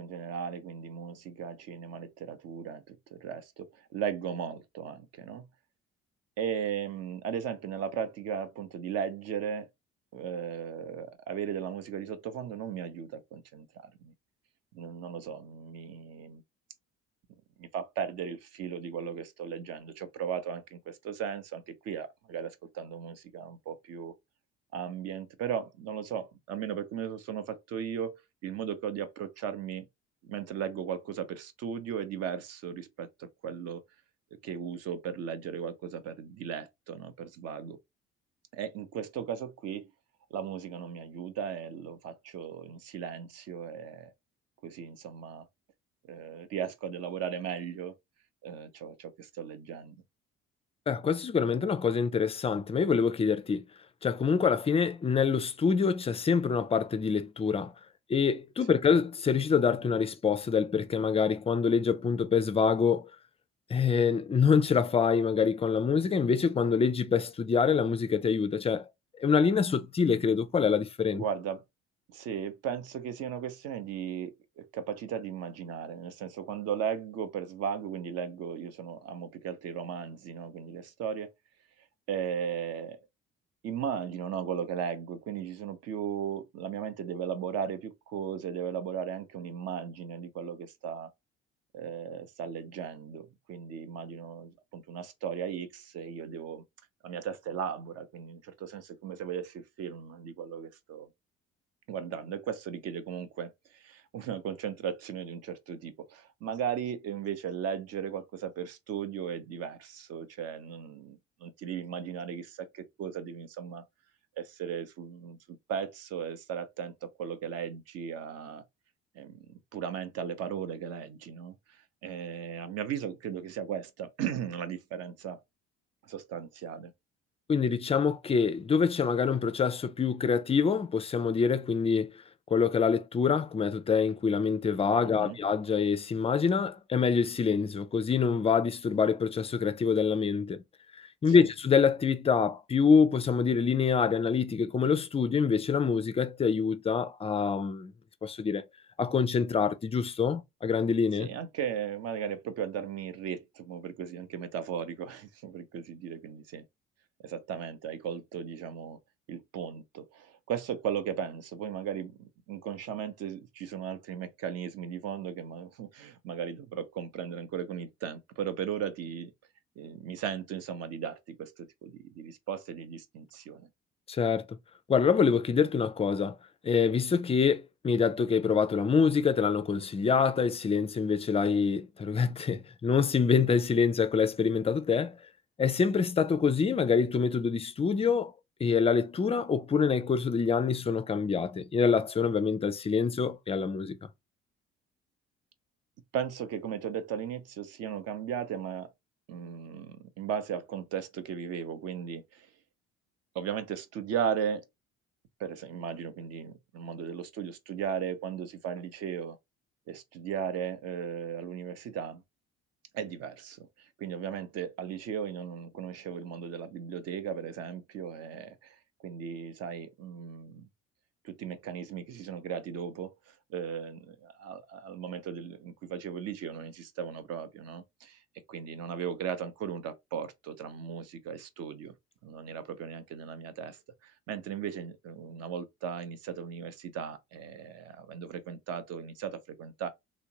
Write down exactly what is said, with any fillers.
in generale, quindi musica, cinema, letteratura e tutto il resto. Leggo molto anche, no, ehm, ad esempio nella pratica appunto di leggere, ehm, avere della musica di sottofondo non mi aiuta a concentrarmi. Non non lo so, mi mi fa perdere il filo di quello che sto leggendo. Ci ho provato anche in questo senso, anche qui a magari ascoltando musica un po' più ambient, però non lo so, almeno per come so sono fatto io, il modo che ho di approcciarmi mentre leggo qualcosa per studio è diverso rispetto a quello che uso per leggere qualcosa per diletto, no, per svago. E in questo caso qui la musica non mi aiuta e lo faccio in silenzio e così insomma, ehm, riesco ad elaborare meglio, ehm, ciò ciò che sto leggendo. Eh, questo sicuramente è una cosa interessante, ma io volevo chiederti, cioè comunque alla fine nello studio c'è sempre una parte di lettura e tu Sì. per caso sei riuscito a darti una risposta del perché magari quando leggi appunto per svago, ehm, non ce la fai magari con la musica, invece quando leggi per studiare la musica ti aiuta? Cioè è una linea sottile credo, qual è la differen Guarda, sì, penso che sia una questione di, ehm, capacità di immaginare, nel senso quando leggo per svago, quindi leggo io sono amo più che altro i romanzi, no, quindi le storie, ehm, immagino, no, quello che leggo e quindi ci sono più la mia mente deve elaborare più cose, deve elaborare anche un'immagine di quello che sta ehm, sta leggendo. Quindi immagino appunto una storia X e io devo la mia testa elabora, quindi in un certo senso è come se vedessi il film di quello che sto guardando e questo richiede comunque una concentrazione di un certo tipo. Magari invece leggere qualcosa per studio è diverso, cioè non non ti devi immaginare chissà che cosa, devi insomma essere sul sul pezzo e stare attento a quello che leggi, a ehm, puramente alle parole che leggi, no, ehm, a mio avviso credo che sia questa la differenza sostanziale. Quindi diciamo che dove c'è magari un processo più creativo, possiamo dire, quindi quello che è la lettura, come hai detto te, in cui la mente vaga, Mh-mh. viaggia e si immagina, è meglio il silenzio, così non va a disturbare il processo creativo della mente. Invece Sì. su delle attività più, possiamo dire, lineari, analitiche come lo studio, invece la musica ti aiuta a mhmm, come posso dire, a concentrarti, giusto? A grandi Sì, linee? anche magari proprio a darmi il ritmo, per così anche metaforico, per così dire, quindi sì, esattamente, hai colto diciamo il punto. Questo è quello che penso, poi magari, mhmm, inconsciamente ci sono altri meccanismi di fondo che ma magari dovrò comprendere ancora con il tempo, però per ora ti ehm, mi sento insomma di darti questo tipo di di risposta e di distinzione. Certo. Guarda, allora volevo chiederti una cosa, ehm, visto che mi hai detto che hai provato la musica, te l'hanno consigliata, il silenzio invece l'hai, tra virgolette, "non si inventa il silenzio", ecco, l'hai sperimentato te, è sempre stato così magari il tuo metodo di studio e la lettura, oppure nel corso degli anni sono cambiate, in relazione ovviamente al silenzio e alla musica? Penso che, come ti ho detto all'inizio, siano cambiate, ma, mhmm, in base al contesto che vivevo, quindi ovviamente studiare per ese immagino quindi nel mondo dello studio, studiare quando si fa il liceo e studiare, ehm, all'università è diverso. Quindi ovviamente al liceo io non conoscevo il mondo della biblioteca, per esempio, e quindi sai, mhmm, tutti i meccanismi che si sono creati dopo, ehm, a al momento del in cui facevo il liceo non esistevano proprio, no, e quindi non avevo creato ancora un rapporto tra musica e studio, non era proprio neanche nella mia testa. Mentre invece, uhm, una volta iniziata l'università e avendo frequentato iniziato a frequentare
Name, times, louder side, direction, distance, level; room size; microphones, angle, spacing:
voice 1, 0.0-5.5 6.4-9.7 10.1-14.1 14.7-16.4 17.6-24.1 24.7-29.9 30.2-33.8 34.3-37.8 38.5-39.9 40.3-44.1 44.6-45.5 46.1-47.9 48.4-50.0 71.1-71.6 72.1-81.3 82.1-83.0 83.6-91.1 91.7-96.6 97.0-101.1 101.9-113.8 114.4-115.4 115.7-118.6 119.1-125.4 126.0-126.9 135.0-135.4 141.3-141.5 151.2-156.6 157.2-159.0 159.3-169.3 169.8-173.7 196.1-198.9 199.3-202.5 203.3-204.7 205.4-209.4 209.9-212.2 212.9-220.7 221.2-228.2 228.5-231.9 232.2-239.9, right 8 dB, 50° right, 0.7 m, -36 dB
voice 2, 50.9-53.6 54.0-57.7 58.1-63.1 63.7-68.9 69.2-71.2 127.5-132.2 132.5-140.6 140.9-147.9 148.2-148.7 149.0-151.3 174.1-174.6 174.9-176.4 176.6-185.2 185.6-188.3 188.6-194.0, left 6 dB, 20° left, 0.4 m, -26 dB
3.3 x 2.0 x 2.8 m
figure-of-eight pair, 50°, 32 cm